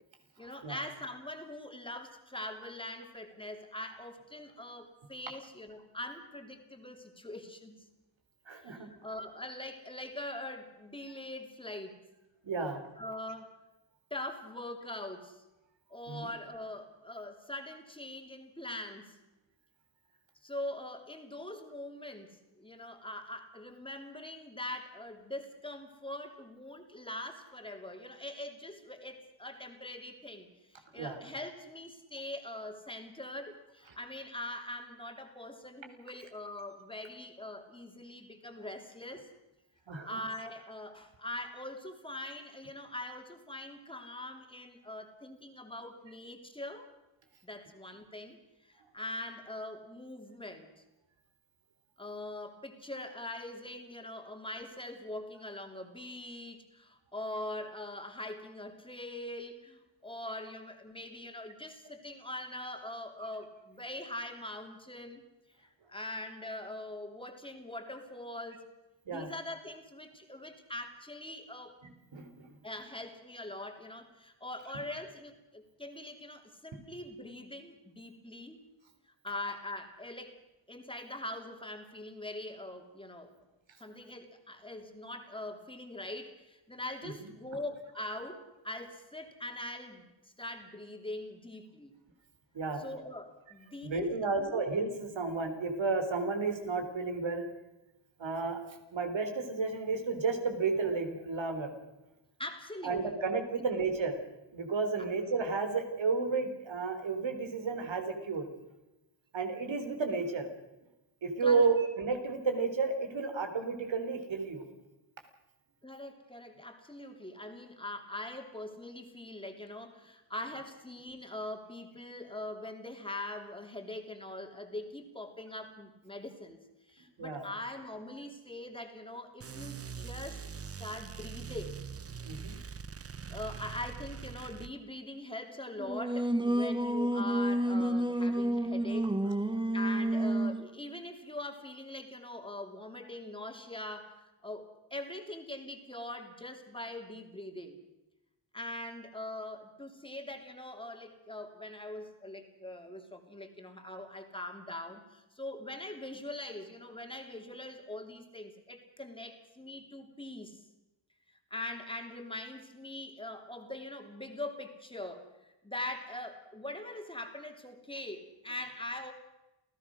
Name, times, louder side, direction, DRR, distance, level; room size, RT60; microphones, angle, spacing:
voice 1, 0.4-7.8 8.5-12.0 13.0-13.5 14.1-15.4 15.9-19.2 20.4-39.3 40.0-46.9 47.4-50.7 52.0-65.2 65.6-68.6 69.1-71.8 72.6-78.6 79.2-80.4 80.7-83.3 83.8-90.1 90.4-91.9 92.8-94.6 102.4-103.1 103.6-103.8 105.0-105.1 111.4-111.7 115.8-126.6 126.9-130.4 130.8-131.8 133.3-147.8 148.5-160.6 161.5-169.1, left 1 dB, 10° left, 4 dB, 2.9 m, -42 dB
voice 2, 8.5-8.9 12.4-12.8 16.1-16.3 31.0-31.2 39.9-40.2 69.1-69.3 72.1-72.5 87.0-87.3 92.5-92.8 93.8-97.4 98.2-98.6 98.9-101.7 102.8-104.2 104.5-108.4 109.3-110.5 111.2-114.7 127.2-127.5 132.2-132.5, right 4 dB, 70° right, 6 dB, 3.8 m, -32 dB
sound 1, 129.4-134.7, right 6 dB, 30° right, 0.6 m, -43 dB
Singing, 135.8-140.7, right 1 dB, 10° right, 1.0 m, -30 dB
28.0 x 16.5 x 6.3 m, 0.99 s
wide cardioid pair, 135°, 46 cm